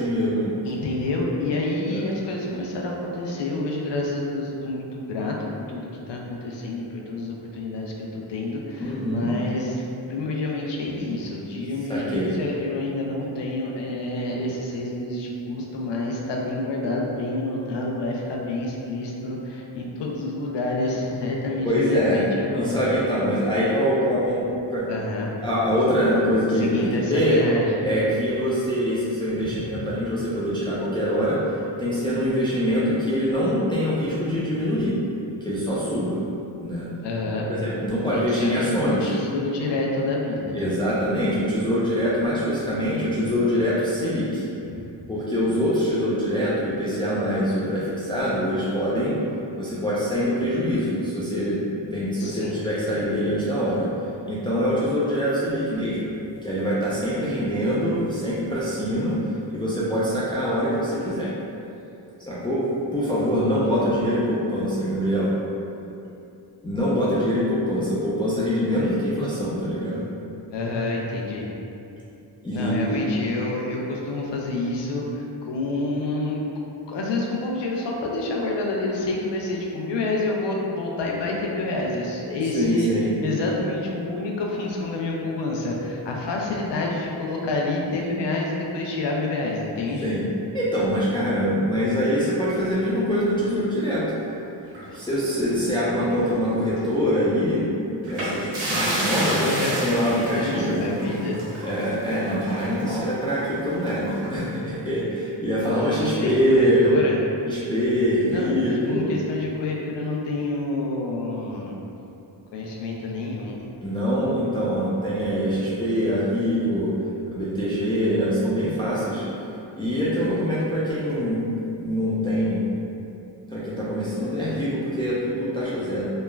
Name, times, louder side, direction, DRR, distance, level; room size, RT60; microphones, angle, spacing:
voice 1, 0.0-0.5 1.9-2.1 8.8-9.3 11.9-12.4 21.6-22.3 22.5-24.5 24.7-24.9 25.4-27.4 27.8-34.9 35.4-36.2 36.6-36.9 37.5-39.2 40.5-44.5 45.1-49.1 49.6-53.9 54.2-56.0 56.4-61.3 62.3-62.6 62.9-65.3 66.6-70.0 72.4-73.1 82.5-83.1 90.0-90.2 90.5-94.1 94.9-100.9 101.6-106.9 107.5-109.2 113.8-116.9 117.3-119.3 119.8-122.8 123.5-126.1, equal, 10° left, -9 dB, 0.4 m, -24 dB
voice 2, 0.6-9.8 10.1-22.9 24.9-25.3 26.5-27.7 29.3-29.9 37.0-37.5 38.1-40.7 44.7-44.9 52.2-52.6 70.5-71.5 72.5-76.4 76.9-82.9 83.2-90.1 99.4-101.4 105.6-107.2 108.3-111.7 112.5-113.6, left 2 dB, 70° left, -2 dB, 0.5 m, -28 dB
sound 1, 94.7-96.3 96.6-96.8 98.0-104.5, right 1 dB, 85° right, 0.7 m, -30 dB
3.1 x 2.1 x 2.3 m, 2.7 s
cardioid pair, 60°, 45 cm